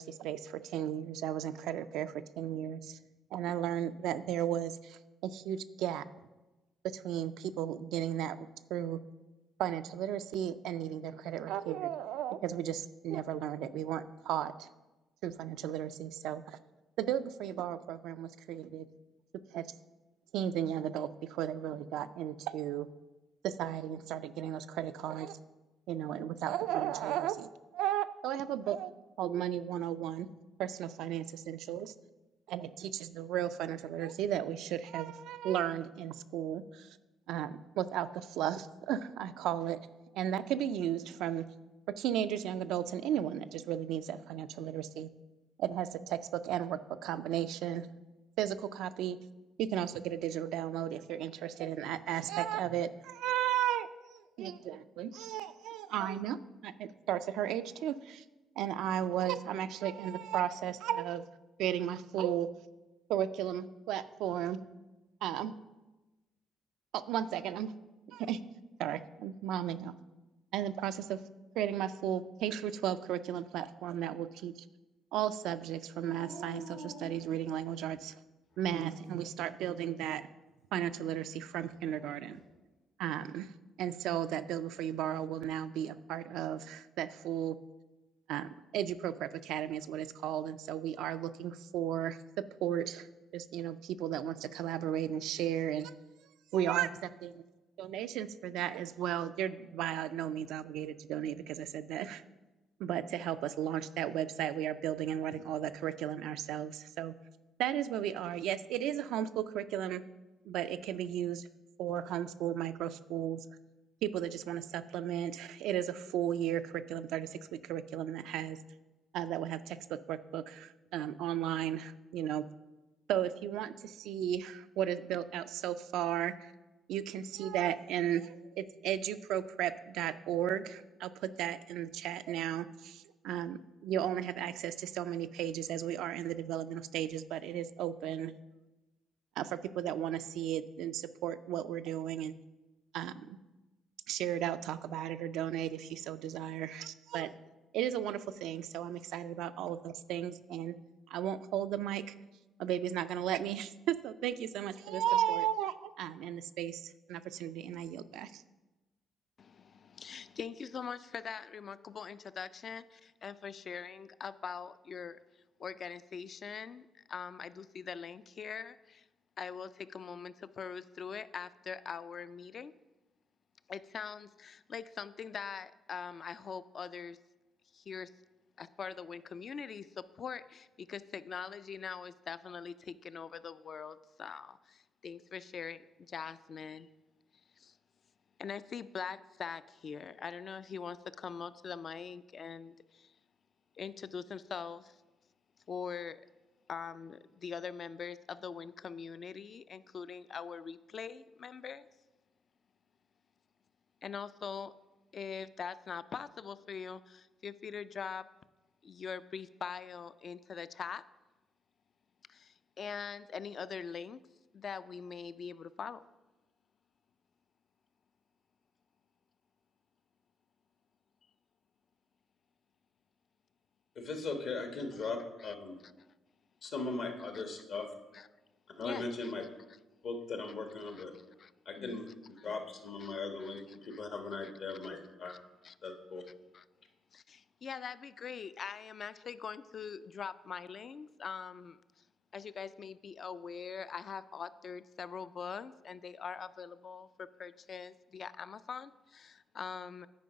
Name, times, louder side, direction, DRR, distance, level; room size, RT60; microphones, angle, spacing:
voice 1, 0.0-3.0 3.3-6.0 6.8-8.4 8.7-9.0 9.6-14.7 15.2-16.6 17.0-18.9 19.5-19.7 20.3-22.9 23.4-25.4 25.9-28.9 29.2-30.3 30.6-31.9 32.5-36.9 37.3-39.8 40.1-41.5 42.0-45.1 45.6-47.9 48.4-49.2 49.6-56.4 56.6-58.2 58.6-61.3 61.6-62.5 63.1-64.6 65.2-65.5 66.9-67.7 68.1-68.4 68.8-69.9 70.5-71.2 71.6-74.5 75.1-78.1 78.6-80.3 80.7-82.4 83.0-83.5 83.8-87.6 88.3-92.2 92.6-93.1 93.3-95.9 96.5-97.4 97.8-102.2 102.8-107.1 107.6-110.0 110.5-111.5 111.8-113.4 114.0-118.6 119.1-122.4 123.1-126.5 126.9-138.3 139.4-142.3 142.9-143.4 144.1-147.3 147.7-150.8 151.1-152.1 152.6-158.4, right 10 dB, 90° right, 12 dB, 0.3 m, -35 dB
Dog, 76.0-77.9 78.5-79.3 81.6-82.5, equal, 85° left, 3.1 m, -49 dB
voice 2, 159.4-165.2 165.6-169.0 169.4-172.7 173.7-177.2 177.7-178.1 178.6-186.9 187.6-187.8 188.4-193.1 193.8-195.0 195.7-196.2 196.7-201.8 204.0-204.7 205.1-208.3 208.8-211.0 212.3-214.2 214.5-216.0 225.4-225.5 228.1-228.3 228.8-229.3 230.9-231.5 231.8-232.0 232.4-232.5 233.0-233.1 233.4-234.0 234.7-234.8 235.3-235.4 235.6-235.7 236.5-236.6 237.1-241.8 242.3-250.1, left 6 dB, 50° left, 15 dB, 0.3 m, -43 dB
voice 3, 223.9-225.8 226.6-227.9 228.8-229.4 230.0-231.1 231.6-232.1 232.4-235.3 235.8-236.2, left 3 dB, 65° left, 4 dB, 1.2 m, -39 dB
9.4 x 4.6 x 5.1 m, 1.1 s
cardioid pair, 90°, 0 cm